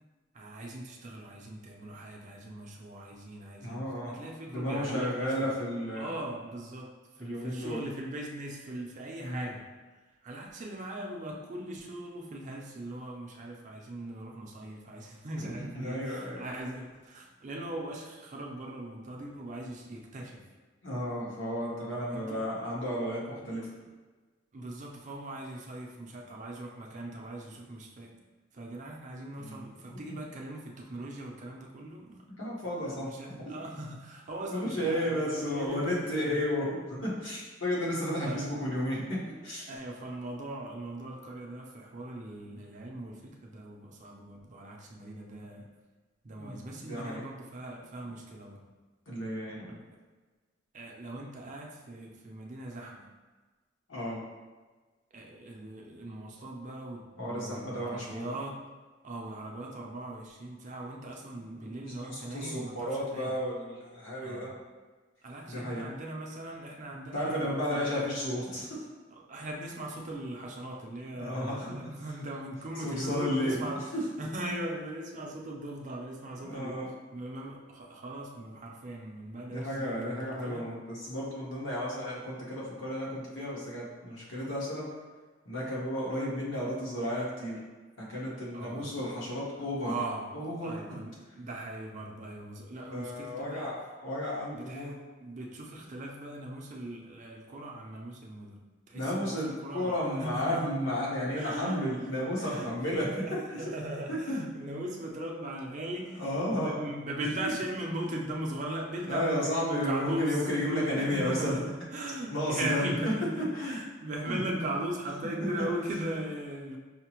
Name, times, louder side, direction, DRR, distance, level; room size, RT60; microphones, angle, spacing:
voice 1, 0.3-5.5 5.9-6.9 7.2-9.6 10.2-20.4 22.0-22.4 24.5-28.1 28.5-32.2 32.9-36.4 38.2-38.5 39.6-45.7 46.2-48.7 49.7-49.9 50.7-53.1 55.1-58.6 59.0-63.3 64.2-64.5 65.2-68.0 69.1-73.8 74.2-76.8 77.1-80.7 88.5-88.9 89.9-90.3 90.6-93.7 94.5-94.9 95.2-100.7 101.3-101.9 102.4-110.4 110.7-116.8, right 1 dB, 40° right, 0 dB, 0.5 m, -39 dB
voice 2, 3.6-4.2 4.5-6.1 7.2-7.8 9.2-9.5 15.7-16.4 20.8-23.6 29.4-29.6 30.1-30.2 32.4-33.6 34.5-39.7 46.3-47.2 49.1-49.7 53.9-54.2 57.2-58.2 61.5-64.5 65.5-65.8 67.1-68.7 71.1-71.7 72.8-73.6 73.9-74.0 76.4-76.9 79.5-84.9 85.4-87.5 88.1-89.9 90.3-90.7 92.9-93.8 94.0-94.9 98.9-103.1 103.5-103.6 104.1-104.4 106.2-106.9 107.4-107.5 109.1-111.5 112.3-112.9 113.5-113.8 114.3-114.4, equal, 85° left, -6 dB, 1.2 m, -33 dB
5.6 x 2.0 x 2.9 m, 1.3 s
head